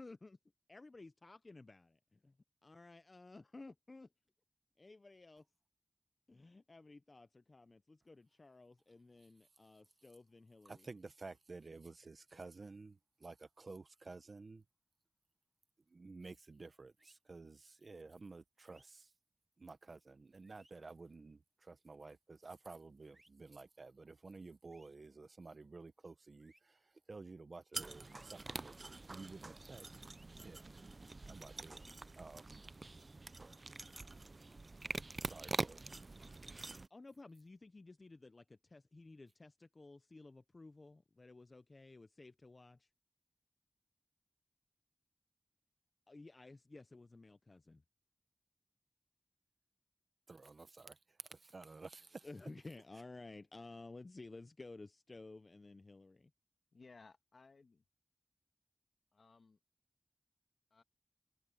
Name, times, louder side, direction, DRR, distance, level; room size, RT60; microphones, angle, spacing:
voice 1, 0.0-0.4 0.7-1.9 2.6-4.1 4.8-5.4 6.3-10.9 36.9-42.9 46.1-47.8 52.2-56.3, left 3 dB, 55° left, 0.6 m, -55 dB
voice 2, 10.6-14.6 15.9-19.1 19.6-28.8 29.1-29.9 30.4-31.0 31.3-31.8 32.2-32.6 35.2-35.8 50.3-52.3, right 3 dB, 70° right, 1.1 m, -53 dB
sound 1, 17.0-17.2 18.6-18.9 20.4-20.7 23.1-23.3 24.7-25.0 26.4-26.6 28.1-28.3 30.1-30.3 31.7-32.0, right 1 dB, 25° right, 2.4 m, -69 dB
sound 2, 27.7-36.9, right 3 dB, 55° right, 0.4 m, -46 dB
voice 3, 56.7-57.8 59.1-59.6 60.7-60.8, left 4 dB, 90° left, 1.5 m, -61 dB
open air
wide cardioid pair, 55°, 0 cm